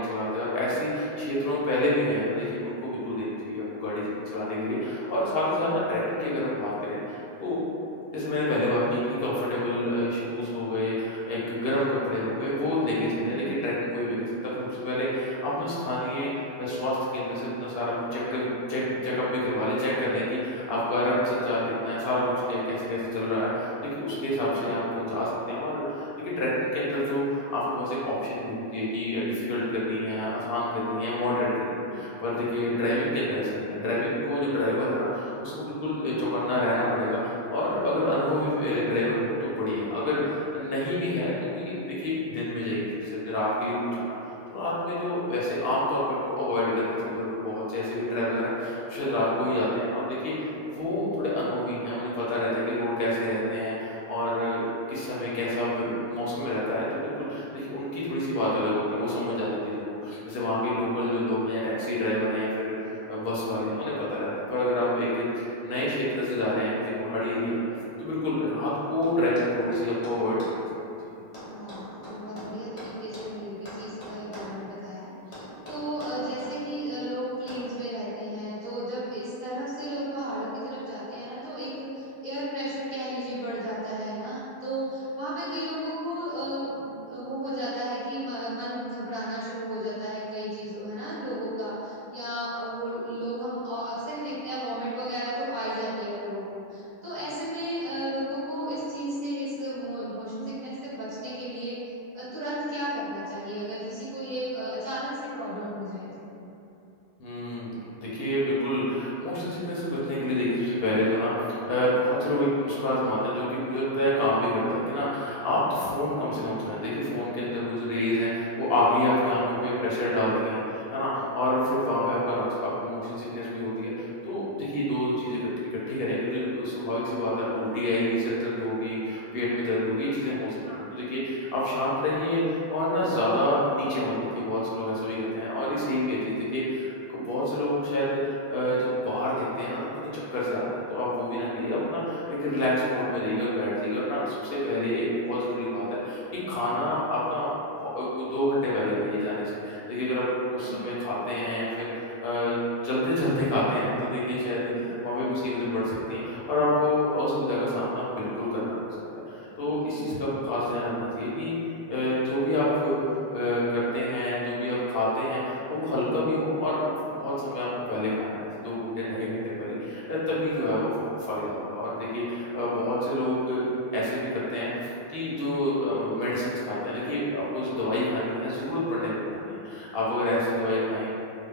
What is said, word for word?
चलाते हैं और ऐसी क्षेत्रों में पहले भी गए हैं, देखिए उनको बिल्कुल देनी चाहिए आपको गाड़ी चलाने के लिए। और साथ ही साथ ना ट्रैकिंग की अगर हम बात करें, तो जैसे मैंने पहले बात की कि कंफर्टेबल अ, शूज़ हो गए, एक गर्म कपड़े हो गए, वो लेके चलें। देखिए ट्रैकिंग कोई भी कर सकता है, सबसे पहले अपने स्थानीय अ, स्वास्थ्य केंद्र से अपना सारा कुछ चेक कर चेक चेकअप भी करवा लें, चेक कर लें कि आपका रक्त संचार कितना है, सारा कुछ कै कैसे-कैसे चल रहा है। देखिए उसके हिसाब से आप जा सकते हैं। और देखिए ट्रैकिंग के अंदर जो आपके पास एक ऑप्शन भी होती है कि डिफ़िकल्ट करनी है, आसान करनी है, मॉडरेट करनी है। पर देखिए ड्राइविंग के अंदर ऐसा नहीं है। ड्राइविंग को जो ड्राइवर है ना, उसको बिल्कुल अ, चौकन्ना रहना पड़ेगा। और अगर अनुभवी अ, ड्राइवर हो तो बढ़िया, अगर नहीं भी है तो भी देखिए दिन में जाइए, जैसे रात के लिए रुक जाना। तो रात में जो वैसे आम तौर पे आपको अवॉइड करना चाहिए, बहुत से ऐसे भी ट्रैवलर हैं, शायद रात को ही जाते हैं। और देखिए वो थोड़े अनुभवी हैं, उन्हें पता रहता है कि रोड कैसे रहते हैं और किस समय कैसा ब मौसम में रहता है। तो बिल्कुल देखिए उनकी थोड़ी-सी बात अलग होती है, वो समझ जाते हैं चीज़ों को। जैसे वहाँ के लोकल जो लोग हैं, टैक्सी ड्राइवर हैं या फिर अ, बस वाले हैं, उन्हें पता रहता है। पर अगर आप एक नए क्षेत्र से जा रहे हैं, किसी पहाड़ी एरिया में, तो बिल्कुल रात को ट्रैकिंग थोड़ी-सी आपको अवॉइड करनी चाहिए। जी। हाँ, तो बहुत बढ़िया तरीके से मुझे ये भी चीज़ का कारण बताया। तो अ, जैसे कि अ, लोग प्लेन्स में रहते हैं, तो जब इस तरफ से लोग पहाड़ों की तरफ जाते हैं ना, तो एक एयर प्रेशर कह लीजिए बढ़ जाता है ना, तो वहाँ पे कई लोगों को अ, वो हो जाता है कि म मन घबराना शुरू हो जाता है कई चीज़ों है ना, लोगों का या अ, वो लोग हम अ, अक्सर ही देखते हैं वॉमिट वगैरह तो आ ही जाती है लोगों को। तो ऐसे में अ, लोगों को इस चीज़ से इस मो मोशन सिकनेस से बचने के लिए अ, तुरंत क्या करना चाहिए अगर किसी को ये अ, अचानक से प्रॉब्लम हो जाए तो? हुँ, देखिए बिल्कुल मोशन सिकनेस से बचने के लिए देखिए सबसे पहले तो ना अ, बहुत से लोग एक नुस्खा आज़माते हैं जो कि मुझे लगता है काम भी करता है कि ना आप फ़ोन कम से कम चलाएँ। देखिए फ़ोन के अंदर वो जो रेज़ हैं वो आगे ही आपकी आँखों पे प्रेशर डालती हैं, है ना? और फिर वहाँ पे आपका रात आपको मोशन सिकनेस भी होती है। तो देखिए दो दो चीज़ें इकट्ठी इकट्ठी करेंगे तो स्वाभाविक सी बात है आपको उल्टी आएगी, सिर दर्द होगी, पेट में दर्द होगी, ये चीज़ें हो सकती हैं। तो देखिए आप शांत रहिए और ना ज़्यादा नीचे मत देखिए, बहुत से लोग ऐसा भी करते हैं और ये सही भी है चीज़। देखिए को बहुत से लोग शायद अ, जब बाहर देखते हैं ना तो उन्हें चक्कर से आता है, तो आप वो भी ना कीजिए, आप ना एक रिलैक्स मोड में रहिए और बैठ जाइए। और ना सबसे पहले एक बहुत ज़रूरी बात है कि खाना आप ना बहु अ, दो घंटे पहले खाइए जाने से। देखिए अगर आप उस समय खाते हैं या फिर अ, चलते-चलते खाते हैं तो देखिए शायद वहाँ पे मुसीबतें बढ़ सकती हैं और आपको असुविधा का सामना बिल्कुल करना पड़ सकता है। तो इस चीज़ का ख़ास ध्यान रखना चाहिए कि अ, जो भी आप अ, करते हैं, जो भी आप खाते हैं, वो हल्का भी हो और बहुत समय आपको पहले खाना है, जैसे दो घंटे, ढाई घंटे पहले अ, तभी जो है वो फ फ़ायदा होगा। और देखिए अ, बहुत से लोग ऐसे भी करते हैं कि जो अ, मेडिसिन्स खाते हैं, देखिए आपको जो दवाई खानी है, ज़रूरत पड़ने पे खानी है। आप अगर ऐसी दवाई खाएँ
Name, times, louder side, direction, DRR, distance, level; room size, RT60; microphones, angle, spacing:
voice 1, 0.0-7.6 8.1-16.3 16.6-44.1 44.5-67.6 68.0-70.4 107.2-125.4 125.9-147.5 147.7-150.3 150.5-158.8 159.3-161.5 161.9-173.7 173.9-181.1, left 1 dB, 70° left, -7 dB, 0.8 m, -28 dB
voice 2, 12.9-13.5 24.3-24.8 31.7-32.0 49.1-49.4 71.5-101.8 102.1-106.3 119.0-119.2 130.6-130.9 141.5-141.9 150.6-150.9 154.6-154.9 159.8-160.3 170.5-170.8, equal, 45° right, -11 dB, 0.8 m, -34 dB
sound 1, 69.0-70.6 71.3-73.3 73.7-74.6 75.3-76.6 77.5-77.7, equal, 35° left, 0.6 m, -42 dB
2.4 x 2.0 x 3.2 m, 2.8 s
omnidirectional pair, 1.1 m